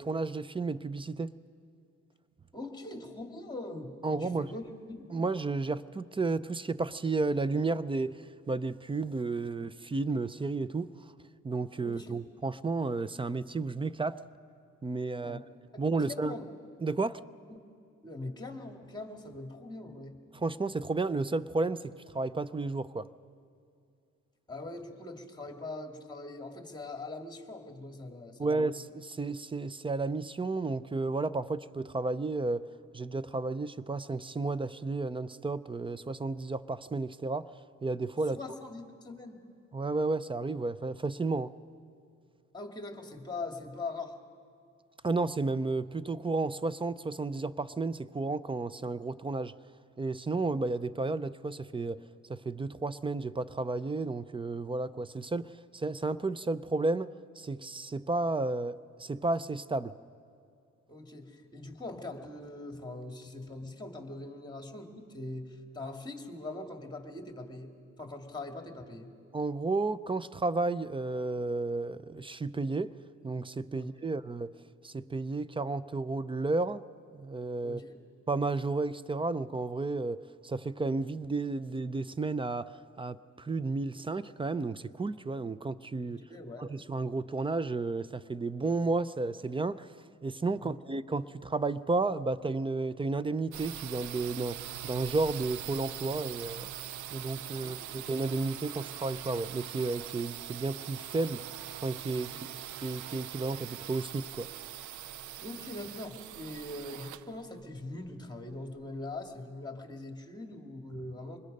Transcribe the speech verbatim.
tournage de films et de publicité. Ok, trop bien. En gros, Tu fais moi, quoi comme film? moi je gère tout, euh, tout ce qui est partie euh, la lumière des, bah, des pubs, euh, films, séries et tout. Donc, euh, Ok. donc franchement, euh, c'est un métier où je m'éclate. Mais euh, Ah, bon, mais le seul... clairement. De quoi? Ah, mais clairement, clairement, ça va être trop bien en vrai. Franchement, c'est trop bien. Le seul problème, c'est que tu travailles pas tous les jours, quoi. Ah ouais, du coup là tu travailles pas, tu travailles. En fait, c'est à, à la mission en fait, ouais, c'est à la, c'est à la Ouais, mission. c'est c'est- c'est à la mission. Donc euh, voilà, parfois tu peux travailler. Euh, j'ai déjà travaillé, je sais pas, cinq six mois d'affilée, euh, non-stop, euh, soixante-dix heures par semaine, et cetera. Et il y a des fois, là, tu- soixante-dix par semaine. ouais, ouais, ouais, ça arrive, ouais, fa- facilement, hein. Ah ok, d'accord, c'est pas, c'est pas rare. Ah non, c'est même euh, plutôt courant. soixante soixante-dix heures par semaine, c'est courant quand c'est un gros tournage. Et sinon, euh, bah, il y a des périodes, là, tu vois, ça fait, ça fait deux trois semaines, j'ai pas travaillé. Donc euh, voilà, quoi. C'est le seul, c'est c'est un peu le seul problème, c'est que c'est pas, euh, c'est pas assez stable. Ok. Et du coup, en termes de. Enfin, si c'est pas indiscret, en termes de rémunération, du coup, t'es, t'as un fixe ou vraiment quand t'es pas payé, t'es pas payé? Enfin, quand tu travailles pas, t'es pas payé. En gros, quand je travaille, euh, je suis payé. Donc c'est payé, Ok. euh, c'est payé quarante euros de l'heure, euh, Ok. pas majoré, et cetera. Donc en vrai, euh, ça fait quand même vite des, des- des semaines à, à plus de mille cinq quand même. Donc c'est cool, tu vois. Donc quand tu Ok, quand ouais. es sur un gros tournage, euh, ça fait des bons mois, ça- c'est bien. Et sinon, quand, Mhm. t'es- quand tu travailles pas, bah, tu as une, t'as une indemnité qui vient de- d'un d'un genre de Pôle emploi. Et donc, euh, tu as une indemnité quand tu travailles pas, ouais, mais qui est, qui est- qui est bien plus faible, enfin, qui est, qui, qui est, qui est équivalente à peu près au SMIC, quoi. Ok, d'accord. Et euh, du coup, comment ça t'est venu de travailler dans ce domaine-là? C'est venu après les études ou euh, vraiment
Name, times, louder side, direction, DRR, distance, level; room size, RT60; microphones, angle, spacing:
voice 1, 0.0-1.3 4.0-4.5 5.1-10.9 11.4-14.2 14.8-15.4 15.8-16.3 16.8-17.2 20.3-23.1 28.4-32.7 32.9-38.4 39.7-41.5 45.0-49.5 50.0-52.0 52.3-57.1 57.4-59.9 69.3-72.9 73.2-74.5 74.8-76.8 77.1-77.8 78.3-86.2 86.6-89.9 90.2-96.7 97.1-101.4 101.8-102.4 102.8-104.5, right 3 dB, 15° right, 16 dB, 0.5 m, -32 dB
voice 2, 2.5-4.7 5.0-5.1 11.8-12.1 15.2-15.4 16.0-16.4 17.5-17.6 18.0-20.2 24.5-28.8 38.3-39.4 42.5-44.2 60.9-69.1 73.7-74.1 77.6-78.0 86.1-86.7 90.5-90.8 97.6-98.0 102.3-102.4 105.4-111.4, left 2 dB, 15° left, 4 dB, 2.3 m, -42 dB
sound 1, 93.5-109.2, right 12 dB, 75° right, 0.6 m, -42 dB
25.0 x 21.0 x 5.4 m, 2.4 s
cardioid pair, 90°, 30 cm